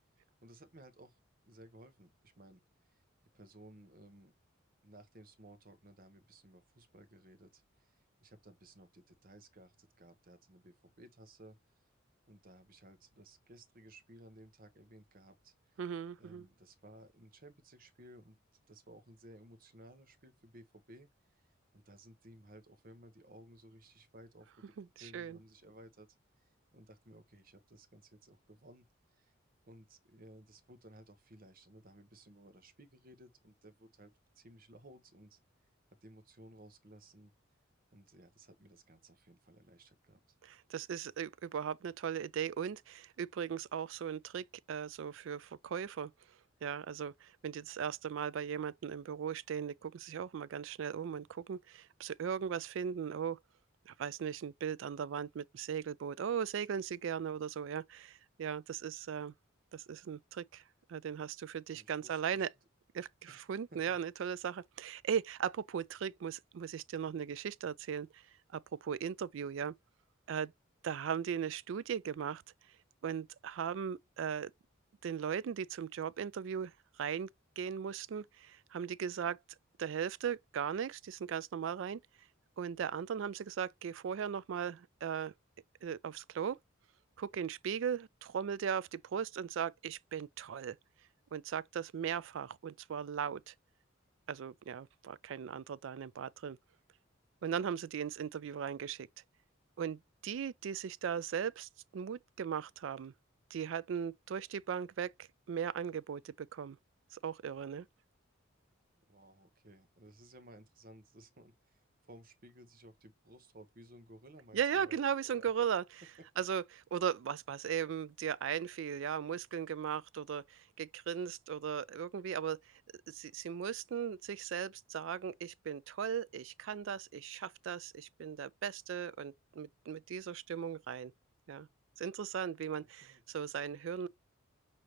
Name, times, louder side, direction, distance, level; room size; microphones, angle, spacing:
voice 1, 0.2-1.2 1.5-2.6 2.9-3.0 3.3-4.3 4.8-11.6 12.3-15.8 16.2-18.4 18.7-21.1 21.7-26.1 26.4-29.3 29.6-35.4 36.0-37.3 37.9-40.4 61.7-62.5 63.3-63.9 109.0-115.7 133.0-133.2, right 1 dB, 45° right, 0.9 m, -58 dB
voice 2, 15.8-16.4 24.8-25.4 40.4-46.1 46.6-53.4 53.9-59.3 59.7-60.6 60.9-62.5 62.9-68.1 68.5-69.7 70.3-70.5 70.8-72.4 73.0-74.5 75.0-76.7 77.0-77.3 77.6-79.4 79.8-82.0 82.6-85.3 85.8-86.6 87.2-90.8 91.3-93.5 94.3-96.6 97.4-99.1 99.8-103.1 103.5-105.1 105.5-106.8 107.1-107.9 114.5-115.8 116.4-116.6 116.9-122.6 123.1-131.1 131.5-131.7 132.0-134.1, right 8 dB, 70° right, 0.3 m, -38 dB
6.3 x 2.8 x 3.0 m
head